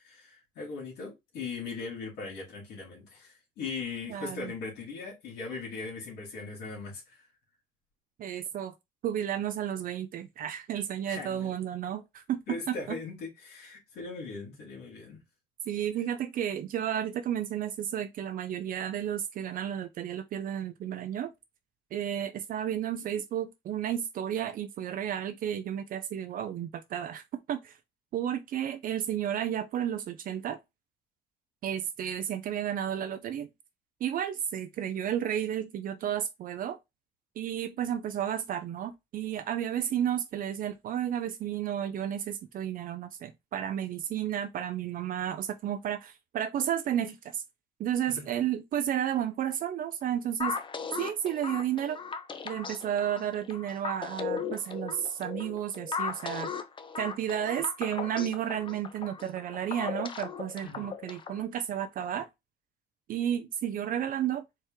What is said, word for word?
algo bonito, y me iría a vivir para allá tranquilamente. Y justo la Claro. invertiría y ya viviría de mis inversiones nada más. Eso, jubilarnos a los veinte, ah, el sueño de todo Ándale, mundo, ¿no? justamente. Sería muy bien, sería muy bien. Sí, fíjate que yo ahorita que mencionas eso de que la mayoría de los que ganan la lotería lo pierden en el primer año, eh, estaba viendo en Facebook una historia y fue real que yo me quedé así de wow, impactada. Porque el señor allá por los ochenta, este, decían que había ganado la lotería. Igual se creyó el rey del que yo todas puedo y pues empezó a gastar, ¿no? Y había vecinos que le decían, oiga vecino, yo necesito dinero, no sé, para medicina, para mi mamá, o sea, como para, para cosas benéficas. Entonces, él pues era de buen corazón, ¿no? O sea, entonces, sí, sí le dio dinero, le empezó a dar dinero a, a, pues, a los amigos y así, o sea, cantidades que un amigo realmente no te regalaría, ¿no? Pero pues él como que dijo, nunca se va a acabar y siguió regalando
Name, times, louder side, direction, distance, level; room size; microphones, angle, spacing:
voice 1, 0.0-7.3 11.1-11.5 12.5-15.2 48.1-48.3 60.6-60.8, left 4 dB, 80° left, 2.3 m, -39 dB
voice 2, 4.1-4.5 8.2-8.7 9.0-13.0 15.7-21.3 21.9-27.8 28.1-30.6 31.6-33.5 34.0-36.8 37.4-47.4 47.8-50.6 50.9-52.0 52.4-56.5 57.0-62.3 63.1-64.4, right 10 dB, 55° right, 0.6 m, -32 dB
sound 1, 50.4-61.4, left 5 dB, 30° left, 0.7 m, -37 dB
4.5 x 3.2 x 3.6 m
cardioid pair, 110°, 17 cm